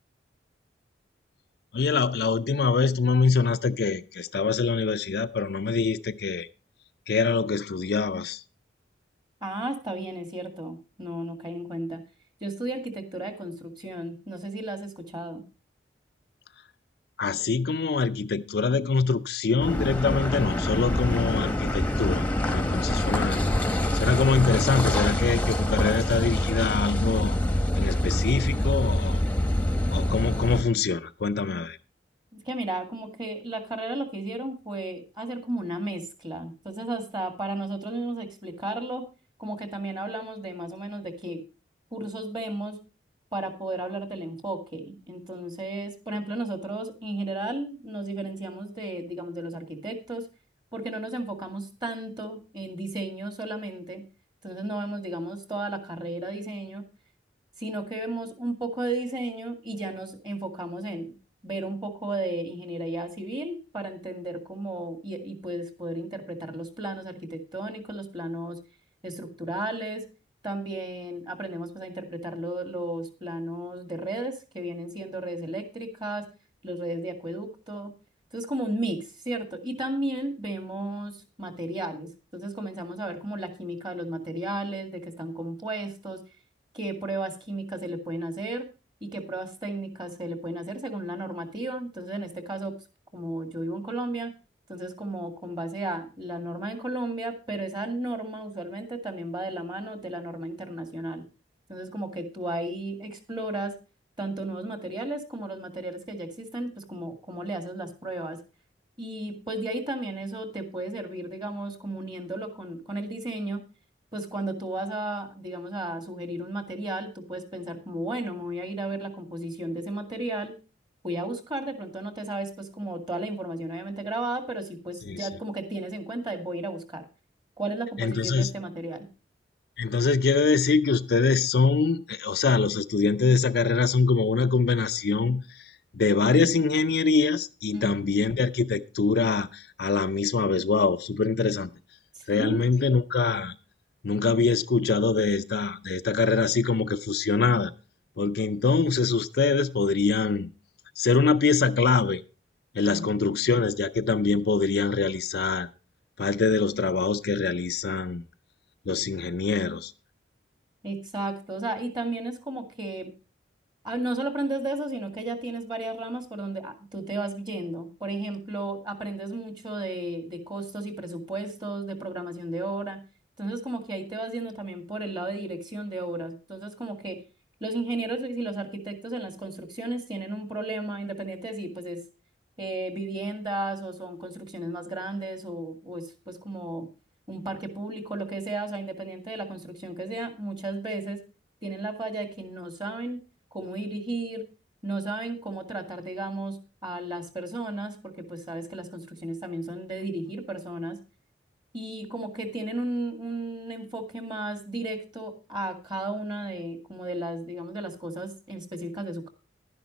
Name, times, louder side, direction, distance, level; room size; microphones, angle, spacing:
voice 1, 1.7-6.5 7.1-8.4 17.2-23.4 23.9-27.4 27.8-29.2 29.9-31.8 125.1-125.3 128.0-128.5 129.8-135.4 135.9-141.7 142.3-143.6 144.0-147.7 148.2-150.5 151.0-152.2 152.7-155.7 156.2-158.2 158.9-159.9, left 4 dB, 60° left, 0.5 m, -24 dB
voice 2, 9.4-12.0 12.4-15.4 32.3-39.1 39.4-41.4 41.9-42.8 43.3-50.3 50.7-54.0 54.4-56.8 57.6-61.1 61.4-68.6 69.0-70.0 70.4-76.3 76.6-77.9 78.3-86.2 86.7-88.7 89.0-92.7 93.1-94.3 94.7-101.2 101.7-103.7 104.2-108.4 109.0-113.6 114.1-120.6 121.0-127.1 127.6-129.1 137.7-138.2 142.3-142.7 152.9-153.3 160.8-163.1 163.8-173.0 173.4-177.2 177.6-182.0 182.6-186.9 187.3-191.2 191.6-193.2 193.5-194.5 194.8-201.0 201.7-209.3, right 2 dB, 25° right, 2.0 m, -34 dB
Car passing by / Idling / Accelerating revving vroom, 19.6-30.6, left 1 dB, 10° left, 0.9 m, -25 dB
11.5 x 10.5 x 4.0 m
head